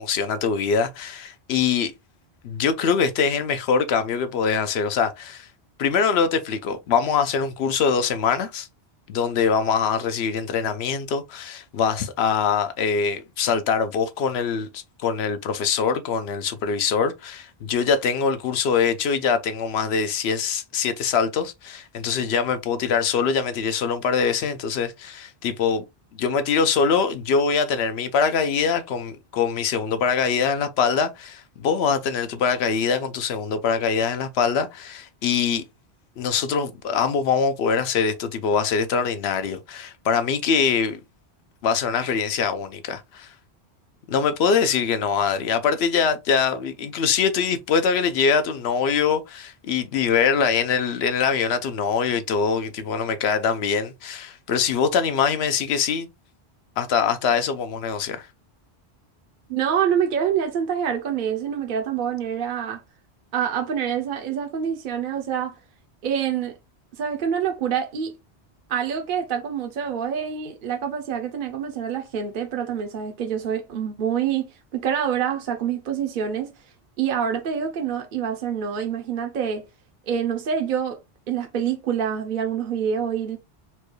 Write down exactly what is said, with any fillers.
funciona tu vida. Y yo creo que este es el mejor cambio que podés hacer. O sea, primero luego te explico. Vamos a hacer un curso de dos semanas donde vamos a recibir entrenamiento. Vas a eh, saltar vos con el, con el profesor, con el supervisor. Yo ya tengo el curso hecho y ya tengo más de siete saltos. Entonces ya me puedo tirar solo. Ya me tiré solo un par de veces. Entonces, tipo, yo me tiro solo. Yo voy a tener mi paracaídas con, con mi segundo paracaídas en la espalda. Vos vas a tener tu paracaídas con tu segundo paracaídas en la espalda. Y nosotros ambos vamos a poder hacer esto, tipo, va a ser extraordinario. Para mí que va a ser una experiencia única. No me puedes decir que no, Adri. Aparte ya, ya, inclusive estoy dispuesto a que le lleve a tu novio y, y verla ahí en el, en el avión a tu novio y todo, que tipo no me cae tan bien. Pero si vos te animás y me decís que sí, hasta, hasta eso podemos negociar. No, no me quiero venir a chantajear con eso y no me quiero tampoco venir a, a, a poner esa- esas condiciones. O sea, en, sabes que es una locura y algo que destaco mucho de vos es la capacidad que tenés de convencer a la gente, pero también sabes que yo soy muy, muy cara dura, o sea, con mis posiciones. Y ahora te digo que no iba a ser no. Imagínate, eh, no sé, yo en las películas vi algunos videos y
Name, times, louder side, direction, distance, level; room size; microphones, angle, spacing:
voice 1, 0.0-1.9 2.4-5.5 5.8-8.7 9.1-25.8 26.2-35.6 36.2-41.0 41.6-43.3 44.1-56.1 56.8-58.3, left 6 dB, 75° left, 0.8 m, -23 dB
voice 2, 59.5-62.8 63.3-65.5 66.0-66.5 67.0-68.2 68.7-74.5 74.7-76.5 77.0-79.6 80.1-81.0 81.3-83.4, right 8 dB, 55° right, 0.7 m, -26 dB
4.4 x 2.2 x 3.0 m
omnidirectional pair, 1.1 m